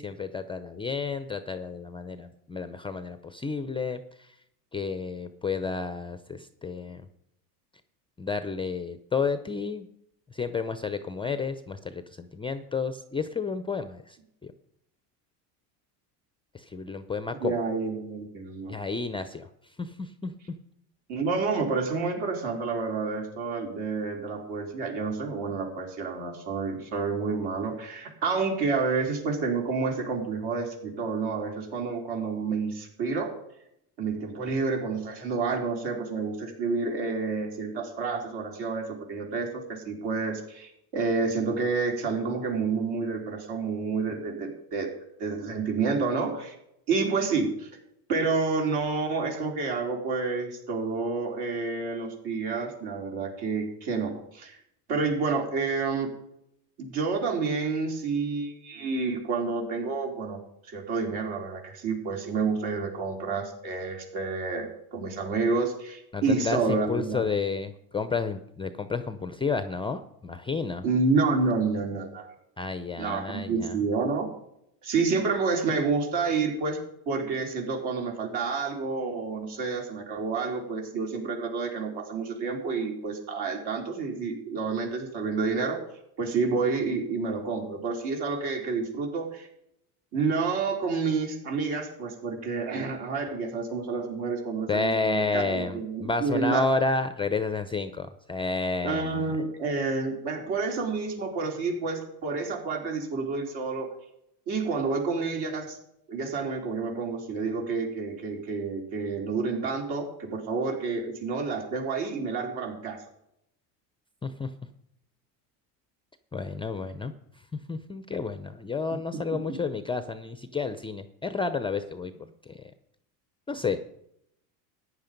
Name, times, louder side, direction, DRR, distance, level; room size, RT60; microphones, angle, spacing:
voice 1, 0.0-4.3 4.7-7.0 8.2-9.9 10.3-14.2 16.5-17.6 18.7-19.5 19.8-20.3 66.1-70.8 72.6-73.8 94.7-99.4 114.2-114.5 116.3-117.1 117.7-122.1 122.4-122.7 123.5-123.8, left 4 dB, 10° left, 11 dB, 0.5 m, -31 dB
voice 2, 17.4-18.8 21.1-33.4 34.0-44.9 45.2-46.5 46.9-47.7 48.1-54.6 54.9-56.1 56.8-60.4 60.7-64.7 64.9-67.3 70.8-72.3 73.0-74.3 74.8-76.8 77.1-85.8 86.2-89.5 90.1-96.7 98.8-103.9 104.5-105.8 106.1-113.0 119.1-119.2 119.5-119.6, right 4 dB, 55° right, 2 dB, 4.3 m, -29 dB
14.5 x 9.9 x 5.3 m, 0.77 s
supercardioid pair, 115°, 47 cm